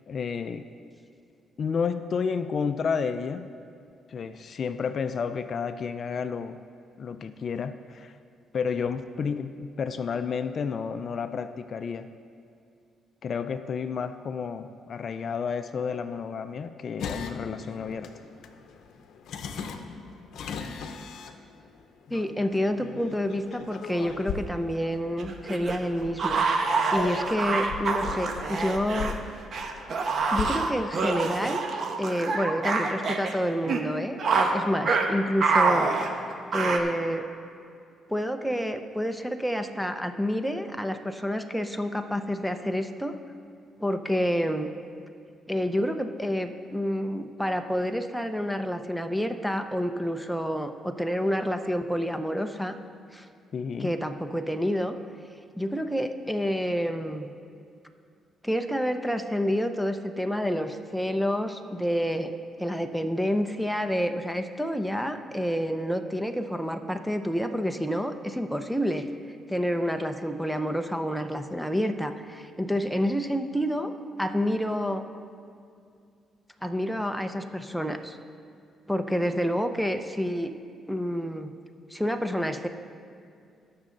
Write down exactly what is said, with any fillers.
Eh, no estoy en contra de ella. Eh, siempre he pensado que cada quien haga lo, lo que quiera, pero yo pri- personalmente no, no la practicaría. Creo que estoy más como arraigado a eso de la monogamia que a una relación abierta. Sí, entiendo tu punto de vista porque yo creo que también sería del mismo. Y es que, no sé, yo, yo creo que en general, eh, bueno, yo también respeto a todo el mundo, ¿eh? Es más, incluso eh, puedo que, puede ser que hasta admire a las personas que son capaces de hacer esto porque eh, yo creo que eh, para poder estar en una relación abierta o incluso o tener una relación poliamorosa, sí, que tampoco he tenido, yo creo que eh, tienes que haber trascendido todo este tema de los celos, de, de la dependencia, de, o sea, esto ya eh, no tiene que formar parte de tu vida porque si no es imposible tener una relación poliamorosa o una relación abierta. Entonces, en ese sentido, admiro, admiro a esas personas, porque desde luego que si, mmm, si una persona esté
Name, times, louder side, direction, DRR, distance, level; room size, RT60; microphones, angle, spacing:
voice 1, 0.1-0.7 1.6-3.5 4.1-6.6 7.0-8.2 8.5-12.1 13.2-18.1 53.5-54.0, left 6 dB, 50° left, 10 dB, 0.4 m, -31 dB
sound 1, 17.0-30.6, left 6 dB, 75° left, 0.7 m, -40 dB
voice 2, 22.1-26.4 26.9-29.2 30.3-31.6 32.0-34.2 34.5-35.9 36.5-37.3 38.1-43.1 43.8-44.7 45.5-52.8 53.1-53.3 53.8-55.0 55.5-57.3 58.4-62.3 62.6-69.1 69.5-73.9 74.2-75.0 76.6-78.2 78.9-80.5 80.9-81.5 81.9-82.7, equal, ahead, 6 dB, 0.7 m, -28 dB
Mix of zombie groans screams, 25.2-29.1 29.5-33.3 33.6-33.8 34.2-34.5 34.9-35.1 35.4-36.8, right 4 dB, 55° right, 1.0 m, -26 dB
19.0 x 6.3 x 3.9 m, 2.4 s
cardioid pair, 90°, 0 cm